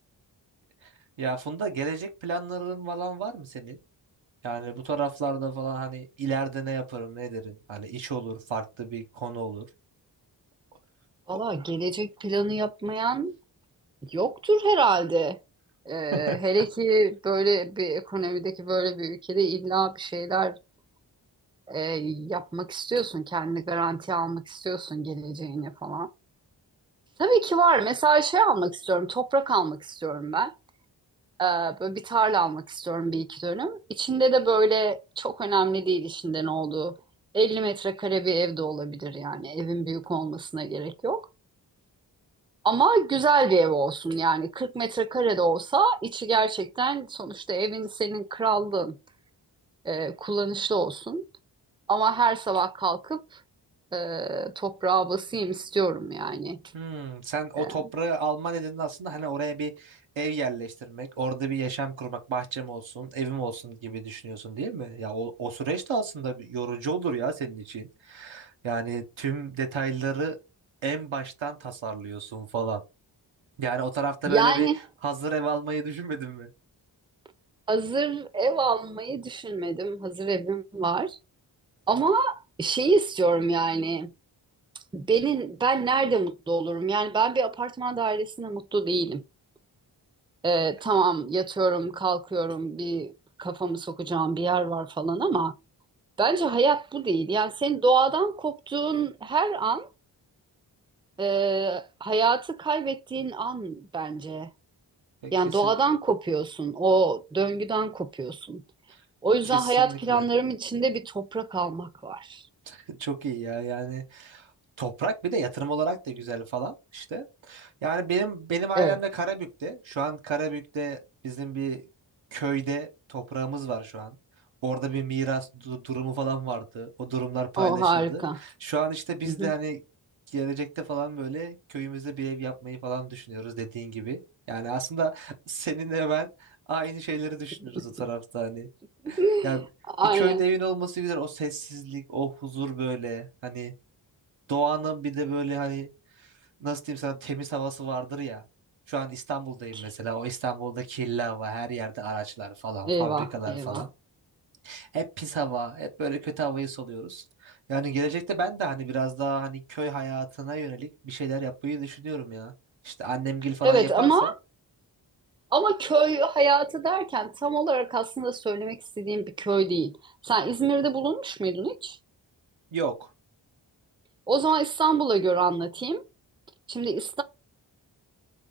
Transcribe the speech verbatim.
Ya Funda, gelecek planların falan var mı senin? Yani bu taraflarda falan hani ileride ne yaparım ne ederim? Hani iş olur, farklı bir konu olur. Valla gelecek planı yapmayan yoktur herhalde. Ee, hele ki böyle bir ekonomideki böyle bir ülkede illa bir şeyler e, yapmak istiyorsun. Kendini garantiye almak istiyorsun geleceğini falan. Tabii ki var. Mesela şey almak istiyorum. Toprak almak istiyorum ben. Ee, böyle bir tarla almak istiyorum bir iki dönüm. İçinde de böyle çok önemli değil içinde ne olduğu. elli metrekare bir ev de olabilir yani. Evin büyük olmasına gerek yok. Ama güzel bir ev olsun yani kırk metrekare de olsa içi gerçekten sonuçta evin senin krallığın e, kullanışlı olsun. Ama her sabah kalkıp e, toprağa basayım istiyorum yani. Hmm, sen o E, toprağı alma nedeni aslında hani oraya bir ev yerleştirmek, orada bir yaşam kurmak, bahçem olsun, evim olsun gibi düşünüyorsun değil mi? Ya o, o süreç de aslında bir yorucu olur ya senin için. Yani tüm detayları en baştan tasarlıyorsun falan. Yani o taraftan öyle bir Yani hazır ev almayı düşünmedin mi? hazır ev almayı düşünmedim. Hazır evim var. Ama şeyi istiyorum yani. Benim, ben nerede mutlu olurum? Yani ben bir apartman dairesinde mutlu değilim. Ee, tamam yatıyorum, kalkıyorum, bir kafamı sokacağım bir yer var falan ama bence hayat bu değil. Yani senin doğadan koptuğun her an e, hayatı kaybettiğin an bence. E, Yani Kesin, doğadan kopuyorsun, o döngüden kopuyorsun. O yüzden hayat kesinlikle. planlarım içinde bir toprak almak var. Çok iyi ya yani. Toprak bir de yatırım olarak da güzel falan işte. Yani benim benim ailem Evet. de Karabük'te. Şu an Karabük'te bizim bir köyde toprağımız var şu an. Orada bir miras du- durumu falan vardı. O durumlar O paylaşıldı. harika. Şu an işte Hı biz de hı. hani gelecekte falan böyle köyümüzde bir ev yapmayı falan düşünüyoruz dediğin gibi. Yani aslında seninle ben aynı şeyleri düşünürüz o tarafta hani. Yani bir köyde Aynen. evin olması güzel. O sessizlik, o huzur böyle. Hani doğanın bir de böyle hani nasıl diyeyim sana, temiz havası vardır ya. Şu an İstanbul'dayım mesela. O İstanbul'da kirli hava, her yerde araçlar falan, Eyvah, fabrikalar eyvah. falan. Hep pis hava, hep böyle kötü havayı soluyoruz. Yani gelecekte ben de hani biraz daha hani köy hayatına yönelik bir şeyler yapmayı düşünüyorum ya. İşte annemgil falan Evet ama yaparsa. ama köy hayatı derken tam olarak aslında söylemek istediğim bir köy değil. Sen İzmir'de bulunmuş muydun hiç? Yok. O zaman İstanbul'a göre anlatayım. Şimdi İstanbul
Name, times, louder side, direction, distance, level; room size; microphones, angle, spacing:
voice 1, 1.2-3.8 4.4-9.7 11.3-11.4 16.1-16.4 56.7-70.4 70.8-72.8 73.6-74.7 75.0-76.5 105.2-105.7 108.9-109.0 109.4-110.2 112.7-114.5 114.8-121.0 121.2-121.8 122.3-124.2 124.6-129.8 130.3-134.2 134.5-138.7 139.1-139.7 140.1-143.7 144.5-145.9 146.2-146.3 146.6-148.4 148.9-153.9 154.6-162.5 162.8-164.3 172.7-173.1, right 5 dB, 90° right, 0.9 m, -31 dB
voice 2, 11.3-13.4 14.1-15.4 15.9-20.6 21.7-26.1 27.2-30.5 31.4-36.9 37.3-41.2 42.6-49.0 49.8-51.2 51.9-53.2 53.9-56.6 57.6-57.7 74.2-74.8 77.7-81.2 81.9-84.1 84.9-89.2 90.4-93.1 93.4-95.5 96.2-99.9 101.2-104.5 105.3-108.6 109.2-112.4 118.8-119.0 127.6-128.4 129.3-129.5 139.0-139.6 140.0-140.4 149.8-149.9 152.9-153.8 163.6-164.3 165.5-169.9 170.2-172.0 174.3-176.0 176.7-177.2, right 4 dB, 10° right, 0.4 m, -25 dB
3.8 x 3.3 x 3.7 m
cardioid pair, 45°, 45 cm